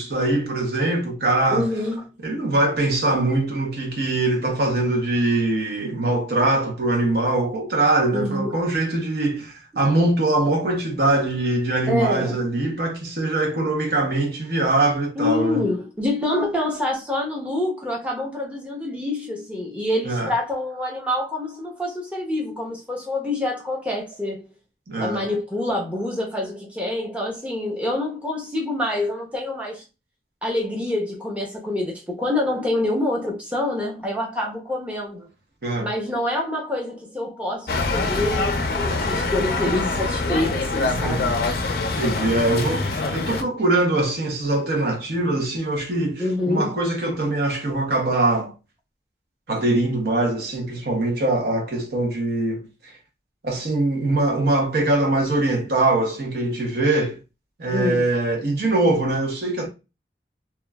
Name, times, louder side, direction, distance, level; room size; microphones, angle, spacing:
voice 1, 0.0-1.7 2.2-15.6 20.0-20.3 24.9-25.2 35.6-35.9 40.9-41.4 41.6-48.5 49.5-52.9 53.4-57.2 57.6-59.7, right 2 dB, 60° right, 0.7 m, -22 dB
voice 2, 1.5-2.1 8.1-8.5 11.9-12.4 15.2-24.4 25.0-29.8 30.4-35.3 35.8-41.3 46.2-46.7 57.7-58.0, left 1 dB, 10° right, 0.6 m, -26 dB
sound 1, 37.7-43.4, left 3 dB, 55° left, 0.4 m, -24 dB
2.9 x 2.2 x 2.2 m
head